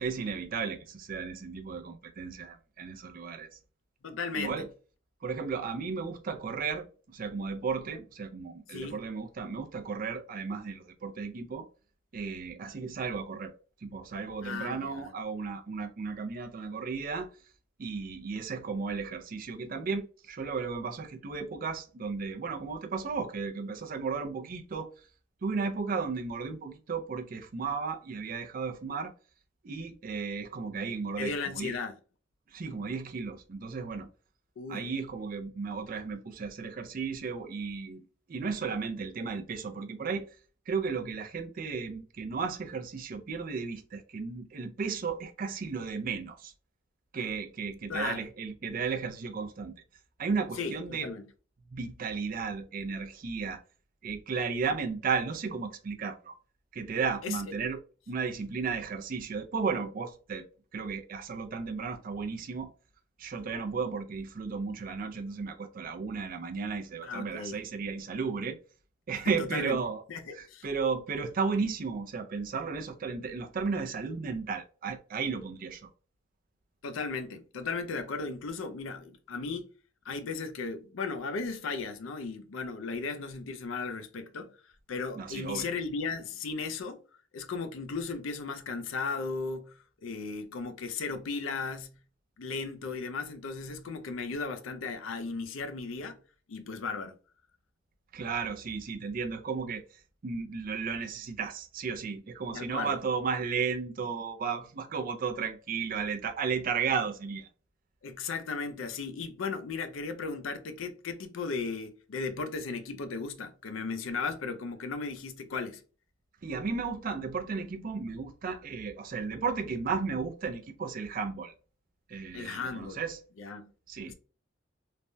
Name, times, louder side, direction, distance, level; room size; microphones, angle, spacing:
voice 1, 0.0-3.5 4.4-4.7 5.2-11.7 12.1-13.5 13.8-17.3 17.8-24.9 25.4-29.1 29.6-31.7 32.5-34.1 34.7-38.0 38.3-40.2 40.7-46.5 47.1-49.7 50.2-51.1 51.7-53.6 54.0-56.4 56.7-57.8 58.1-60.4 60.7-62.7 63.2-68.6 69.1-70.0 70.3-75.9 85.2-85.7 98.1-99.8 100.2-107.5 116.4-121.5 122.1-123.2 123.9-124.1, right 5 dB, 45° right, 0.4 m, -34 dB
voice 2, 4.0-4.7 8.7-9.0 14.4-15.1 31.2-32.0 34.6-34.8 47.9-48.3 50.6-51.2 57.2-57.4 67.0-67.6 69.4-69.8 70.1-70.7 76.8-79.7 80.1-84.6 84.9-87.0 87.3-91.9 92.4-96.2 96.5-97.2 102.5-102.9 108.0-115.8 122.3-123.0 123.4-123.7 124.1-124.2, left 4 dB, 90° left, 0.5 m, -36 dB
3.2 x 2.2 x 2.6 m
head